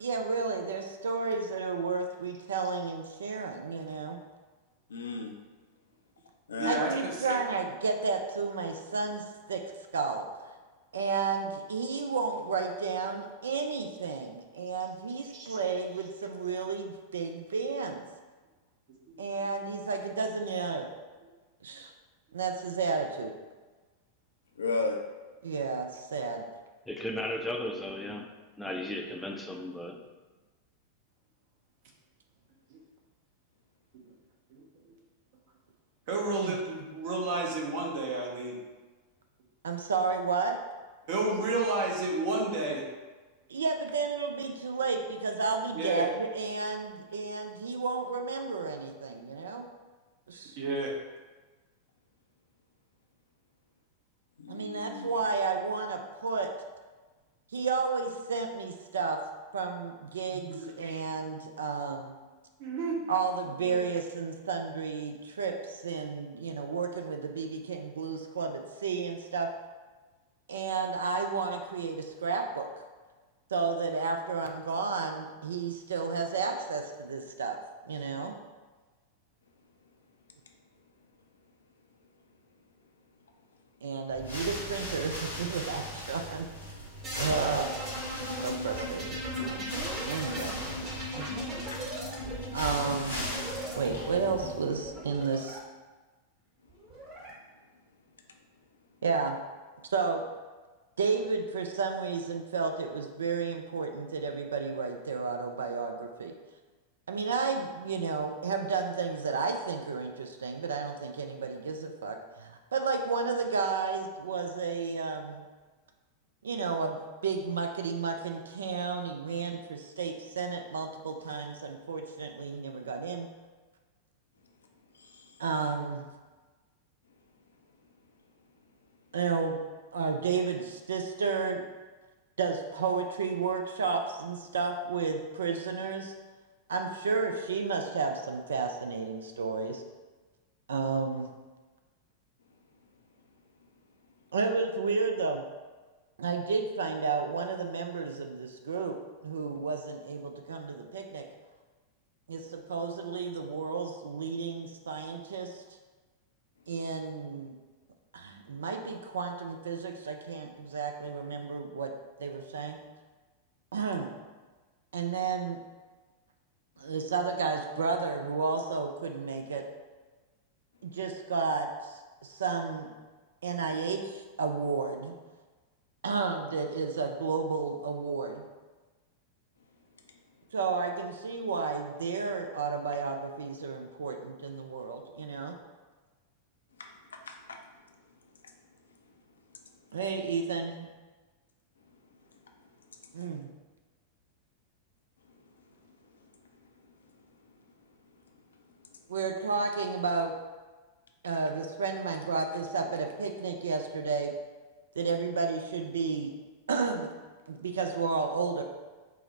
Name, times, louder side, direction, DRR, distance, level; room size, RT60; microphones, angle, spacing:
voice 1, 0.0-4.2 6.6-9.6 9.9-10.2 10.9-18.1 19.2-20.9 21.6-21.9 22.3-23.3 25.4-26.5 36.4-36.6 39.6-40.6 43.5-49.7 50.3-50.6 54.5-56.5 57.5-59.2 59.5-62.2 63.1-69.5 70.5-72.7 73.5-77.6 77.9-78.4 83.8-86.5 87.2-87.7 88.4-89.2 90.1-90.6 92.5-93.3 93.8-95.6 99.0-99.4 99.9-100.2 101.0-106.3 107.1-115.4 116.4-123.3 125.4-126.1 129.1-129.6 129.9-131.6 132.4-136.1 136.7-139.8 140.7-141.3 144.3-145.4 146.2-151.2 152.3-155.6 156.7-157.5 158.1-161.9 162.2-162.8 163.7-164.1 164.9-165.6 166.8-169.6 170.8-172.9 173.4-175.1 176.0-178.4 180.5-185.6 189.9-190.9 193.1-193.5 199.1-200.3 201.2-204.3 205.0-206.3 206.7-207.1 207.5-208.6, right 5 dB, 65° right, 5 dB, 0.3 m, -32 dB
voice 2, 4.9-5.3 6.5-6.8 24.6-25.0 54.4-55.1 91.0-91.2 91.6-91.8 125.0-125.3 186.8-187.6, left 3 dB, 70° left, 4 dB, 0.4 m, -35 dB
voice 3, 6.6-7.1 15.3-15.6 19.1-19.2 34.5-34.6 36.1-38.6 41.1-42.8 45.7-46.1 50.6-50.9 60.3-60.7 62.6-63.0 63.7-63.8, right 2 dB, 50° right, 0 dB, 0.7 m, -31 dB
voice 4, 26.9-28.3 28.6-30.0, left 1 dB, 5° left, 1 dB, 0.4 m, -35 dB
sound 1, 84.1-94.8, equal, 85° left, 1.0 m, -39 dB
Distorted Laser, 87.0-95.6 96.7-97.3, equal, 30° right, 1.0 m, -38 dB
4.7 x 2.0 x 3.9 m, 1.3 s
figure-of-eight pair, 90°, 0 cm